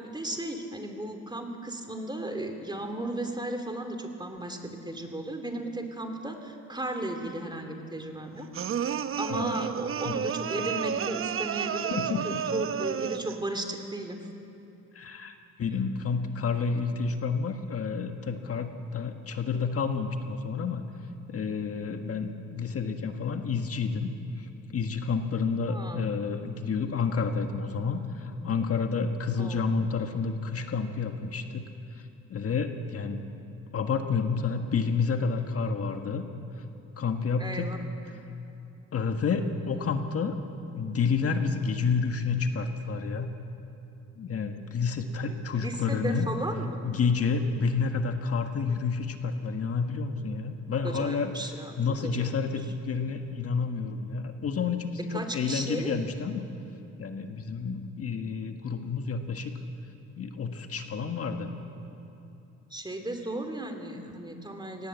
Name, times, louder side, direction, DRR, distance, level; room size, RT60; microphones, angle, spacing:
voice 1, 0.0-8.5 9.2-14.3 25.7-26.1 29.4-29.7 37.4-37.8 45.5-46.8 50.8-52.3 55.1-55.9 62.7-64.9, right 1 dB, 15° right, 5 dB, 2.8 m, -35 dB
sound 1, 8.5-13.4, right 8 dB, 45° right, 0.8 m, -31 dB
voice 2, 11.9-12.4 14.9-15.3 15.6-20.8 21.3-31.7 32.3-33.2 33.7-36.2 37.0-37.7 38.9-40.4 40.7-43.3 44.2-46.3 46.8-51.3 51.8-56.5 57.0-59.5 60.2-61.5, left 5 dB, 50° left, 6 dB, 1.6 m, -29 dB
19.0 x 18.5 x 8.2 m, 2.9 s
cardioid pair, 90°, 30 cm